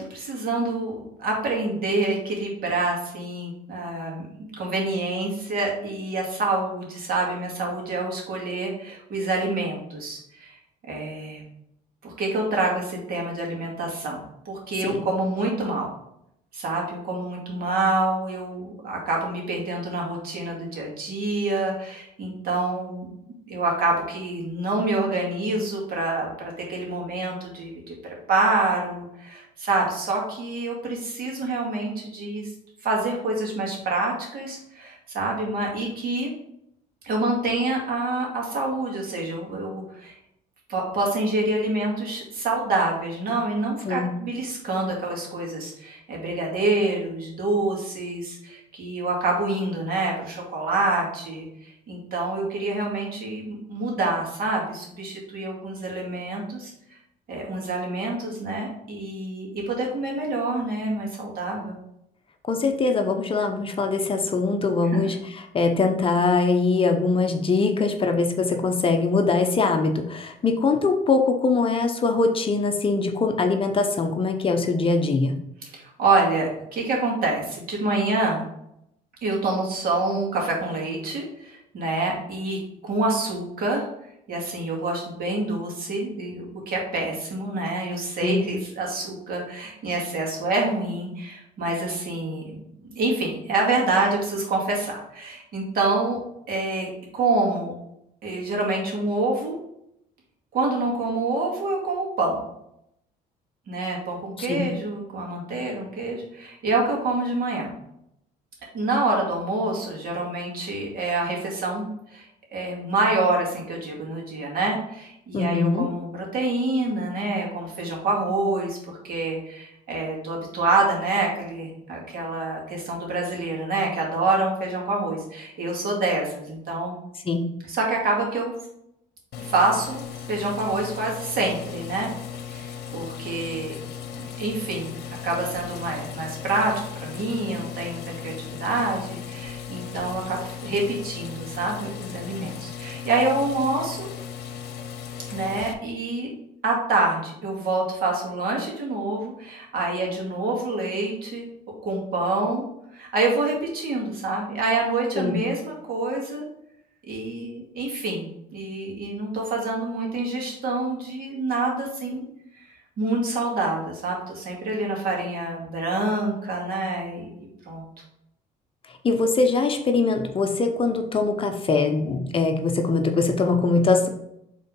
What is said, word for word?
Precisando aprender a equilibrar, assim, a conveniência e a saúde, sabe, minha saúde ao escolher os alimentos. Eh, por que que eu trago esse tema de alimentação? Porque eu Sim. como muito mal, sabe, eu como muito mal, eu acabo me perdendo na rotina do dia a dia, então eu acabo que não me organizo para para ter aquele momento de de preparo, sabe. Só que eu preciso realmente de fazer coisas mais práticas, sabe, ma e que eu mantenha a a saúde, ou seja, eu eu po possa ingerir alimentos saudáveis, não e não ficar Sim. beliscando aquelas coisas, eh, brigadeiros, doces, que eu acabo indo, né, para o chocolate. Então eu queria realmente mudar, sabe, substituir alguns elementos, eh, uns alimentos, né, e e poder comer melhor, né, mais saudável. Com certeza, vamos lá, vamos falar desse assunto, vamos, eh, tentar aí algumas dicas para ver se você consegue mudar esse hábito. Me conta um pouco como é a sua rotina, assim, de co alimentação, como é que é o seu dia a dia? Olha, o que que acontece? De manhã eu tomo só um café com leite, né, e com açúcar, e assim, eu gosto bem doce, e o que é péssimo, né, eu sei que Hum. esse açúcar em excesso é ruim, mas assim, enfim, é a verdade, eu preciso confessar. Então, eh, como, eh, geralmente um ovo, quando não como ovo, eu como pão. Né, pão com Sim. queijo, com a manteiga, um queijo, e é o que eu como de manhã. Na hora do almoço, geralmente é a refeição, eh, maior, assim, que eu digo no dia, né. E aí eu Uhum. como proteína, né, eu como feijão com arroz, porque, eh, tô habituada, né, aquele aquela questão do brasileiro, né, que adora um feijão com arroz. Eu sou dessas, então Sim. só que acaba que eu faço feijão com arroz quase sempre, né. Porque, enfim, acaba sendo mais mais prático para mim, eu não tenho muita criatividade, então eu acabo repetindo, sabe, os alimentos. E aí eu almoço, né, e à tarde eu volto, faço um lanche de novo, aí é de novo leite com pão, aí eu vou repetindo, sabe. Aí à noite a Sim. mesma coisa e, enfim, e e não tô fazendo muita ingestão de nada, assim, muito saudável, sabe, tô sempre ali na farinha branca, né, e e pronto. E você já experimentou você quando toma o café, eh, que você comentou que você toma com muito açúcar.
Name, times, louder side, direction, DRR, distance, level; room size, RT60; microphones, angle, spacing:
voice 1, 0.0-4.3 4.6-10.6 10.9-11.4 12.0-15.9 16.5-23.1 23.5-27.9 28.3-32.4 32.8-36.3 37.0-40.2 40.7-56.7 57.3-61.8 64.8-65.0 75.6-78.4 79.2-83.9 84.3-92.6 92.8-96.2 96.5-97.7 98.2-99.6 100.5-102.4 103.7-107.7 108.7-112.3 112.5-127.0 127.7-128.5 129.4-132.1 132.5-133.8 134.1-134.9 135.2-136.7 137.0-144.1 145.3-146.3 146.6-151.5 151.8-152.7 152.9-156.4 157.1-162.2 163.0-167.3 167.7-167.8, right 2 dB, 60° right, -1 dB, 2.3 m, -27 dB
voice 2, 43.8-44.1 62.5-65.2 65.5-75.4 88.2-88.5 104.4-104.7 115.3-115.9 127.3-127.5 155.1-155.4 169.0-174.1, left 4 dB, 30° left, 5 dB, 0.7 m, -22 dB
sound 1, 129.3-145.7, left 8 dB, 75° left, 0.8 m, -37 dB
5.0 x 3.9 x 5.2 m, 0.77 s
cardioid pair, 110°, 17 cm